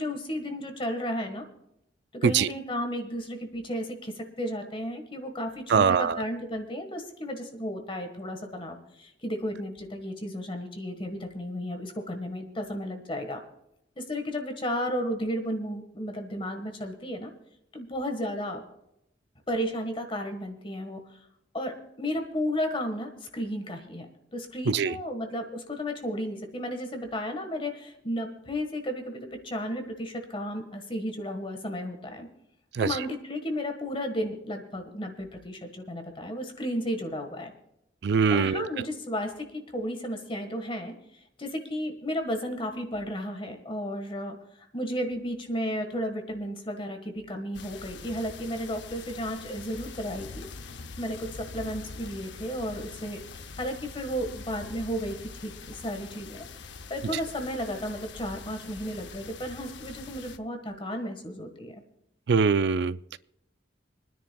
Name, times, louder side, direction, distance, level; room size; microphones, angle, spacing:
voice 1, 0.0-1.4 2.1-13.4 14.0-17.3 17.7-18.6 19.5-21.3 21.5-32.3 32.8-37.5 38.3-53.2 53.6-55.2 55.4-56.5 56.9-61.8, equal, 30° left, 1.5 m, -33 dB
voice 2, 5.7-6.2 24.7-24.9 32.7-33.0 38.0-38.7 62.3-63.2, right 6 dB, 65° right, 0.4 m, -23 dB
sound 1, 47.5-60.4, left 4 dB, 75° left, 0.7 m, -43 dB
28.5 x 10.0 x 2.3 m
head